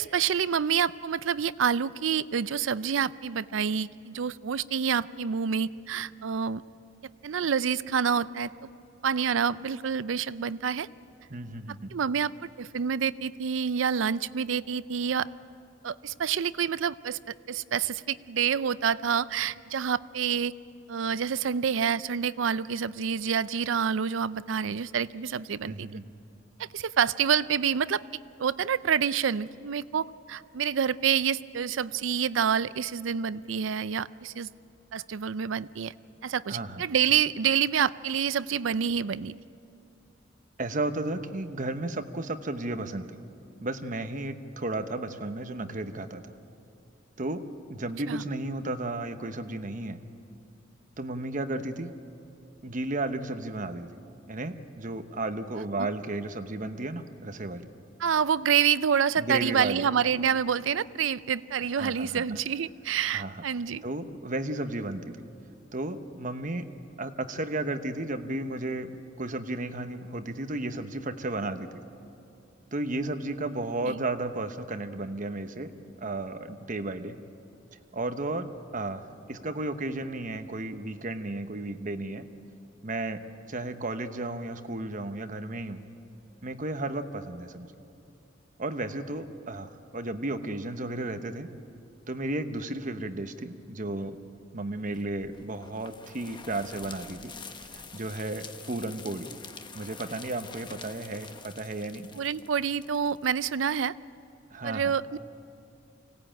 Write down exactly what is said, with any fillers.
Specially mummy आपको मतलब ये आलू की जो सब्ज़ी आपने बताई कि जो सोचते ही आपके मुँह में अ, कहते हैं ना लज़ीज़ खाना होता है तो पानी आना बिल्कुल बेशक बनता है। हुँ, हुँ, हुँ, हुँ। आपकी मम्मी आपको टिफ़िन में देती थी या लंच में देती थी या अ, स्पेशली कोई मतलब स्पे स्पेसिफ़िक डे होता था जहाँ पे अ, जैसे संडे है, संडे को आलू की सब्ज़ी या जीरा आलू जो आप बता रहे हैं, जिस तरह की भी सब्ज़ी हुँ, बनती हुँ, थी? हुँ। या किसी फेस्टिवल पे भी मतलब एक होता है ना ट्रेडिशन कि मेरे को मेरे घर पे ये स- सब्जी ये दाल इस इस दिन बनती है या इस इस फेस्टिवल में बनती है ऐसा कुछ हाँ, या हाँ। डेली डेली भी आपके लिए ये सब्जी बनी ही बनी थी। ऐसा होता था कि घर में सबको सब सब्ज़ियाँ पसंद थी। बस मैं ही एक थोड़ा था बचपन में जो नखरे दिखाता था। तो जब भी अच्छा। कुछ नहीं होता था या कोई सब्ज़ी नहीं है, तो मम्मी क्या करती थी, गीले आलू की सब्ज़ी बना देती थी। यानी जो आलू को हाँ हाँ। उबाल के जो सब्ज़ी बनती है ना, रसे वाली, हाँ, वो ग्रेवी थोड़ा सा तरी ग्रेवी वाली वाली। हमारे इंडिया में बोलते हैं ना तरी तरी हाँ, वाली हाँ, हाँ, हाँ। सब्जी। हाँ, हाँ। हाँ जी। तो वैसी सब्ज़ी बनती थी। तो मम्मी अ अक्सर क्या करती थी जब भी मुझे कोई सब्ज़ी नहीं खानी होती थी, तो ये सब्ज़ी फट से बना देती थी। तो ये सब्ज़ी का बहुत जी। ज़्यादा पर्सनल कनेक्ट बन गया मेरे से अ, डे बाय डे। और तो और अ, इसका कोई ओकेज़न नहीं है, कोई वीकेंड नहीं है, कोई वीकडे नहीं है। मैं चाहे कॉलेज जाऊँ या स्कूल जाऊँ या घर में ही हूँ, मेरे को ये हर वक़्त पसंद है सब्ज़ी। और वैसे तो अ, और जब भी ओकेज़न्स वग़ैरह रहते थे, तो मेरी एक दूसरी फ़ेवरेट डिश थी, जो मम्मी मेरे लिए बहुत ही प्यार से बनाती थी, जो है पूरन पोली। मुझे पता नहीं आपको ये पता है है पता है या नहीं? पूरन पोड़ी तो मैंने सुना है पर हाँ, हाँ।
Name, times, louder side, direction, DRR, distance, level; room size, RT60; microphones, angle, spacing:
voice 1, 0.0-6.6 7.2-8.5 9.0-10.9 11.9-12.3 12.6-15.3 15.8-17.2 17.5-20.5 20.9-25.9 26.6-28.0 28.4-34.5 34.9-35.9 36.2-39.3 48.1-48.2 55.8-55.9 58.0-63.8 73.9-74.0 102.2-103.9 104.6-105.2, right 7 dB, 80° right, 17 dB, 0.5 m, -27 dB
voice 2, 11.3-11.9 25.7-26.0 36.5-36.8 40.6-43.2 43.6-46.3 47.2-50.0 51.0-51.9 52.6-53.9 54.3-57.7 59.2-59.9 61.8-62.4 63.1-63.4 63.8-65.2 65.7-66.7 67.0-71.7 72.7-75.7 76.0-77.2 77.9-82.2 82.8-83.2 83.5-85.8 86.4-87.7 88.6-91.5 92.1-94.2 94.5-97.3 97.6-99.3 99.7-102.1 104.5-104.9, right 2 dB, 45° right, 8 dB, 1.0 m, -33 dB
Pushing some gravel off a small hill, 94.9-103.7, left 5 dB, 25° left, 0.9 m, -47 dB
24.5 x 17.5 x 8.9 m, 2.6 s
head